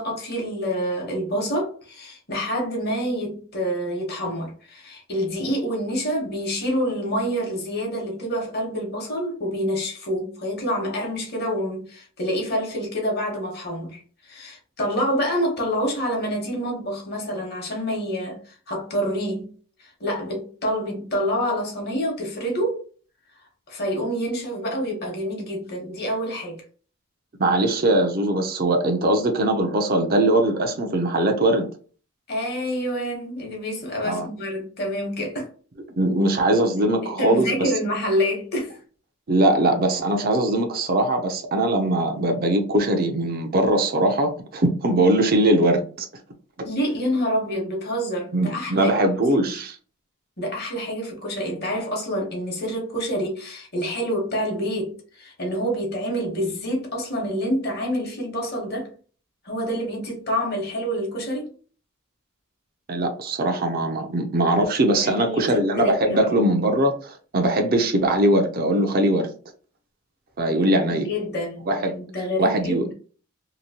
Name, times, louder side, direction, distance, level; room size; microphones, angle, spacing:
voice 1, 0.0-19.5 19.8-22.8 23.7-26.6 32.3-35.5 37.0-38.8 46.6-49.0 49.4-49.6 50.4-58.9 59.4-61.5 65.0-66.3 70.9-71.7 71.9-72.9, equal, 45° left, 1.1 m, -27 dB
voice 2, 27.4-31.7 34.0-34.3 36.0-37.7 39.3-46.1 48.3-49.8 62.9-69.3 70.4-71.1 71.7-72.0 72.4-72.9, right 1 dB, 40° right, 0.5 m, -21 dB
2.9 x 2.7 x 2.8 m
head